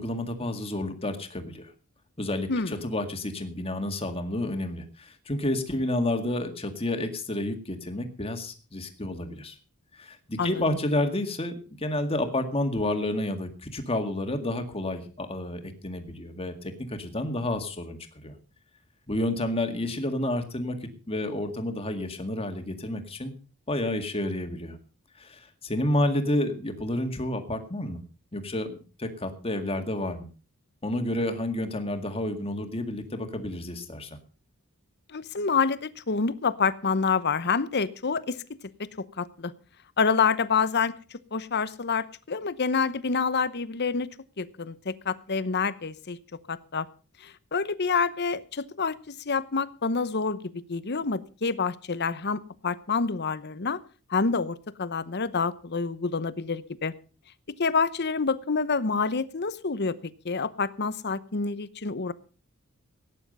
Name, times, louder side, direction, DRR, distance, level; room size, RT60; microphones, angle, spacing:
voice 1, 0.0-1.7 2.2-9.6 9.9-18.4 19.1-20.8 21.1-23.3 23.7-24.8 25.2-28.0 28.3-30.3 30.8-34.2, left 1 dB, 25° left, 6 dB, 2.0 m, -30 dB
voice 2, 2.5-2.8 10.4-10.6 35.1-38.4 38.8-39.5 40.0-44.1 44.4-46.2 46.5-46.9 47.2-50.4 50.7-53.8 54.1-56.9 57.6-62.1, left 5 dB, 50° left, 16 dB, 0.9 m, -27 dB
17.5 x 9.8 x 5.5 m, 0.36 s
head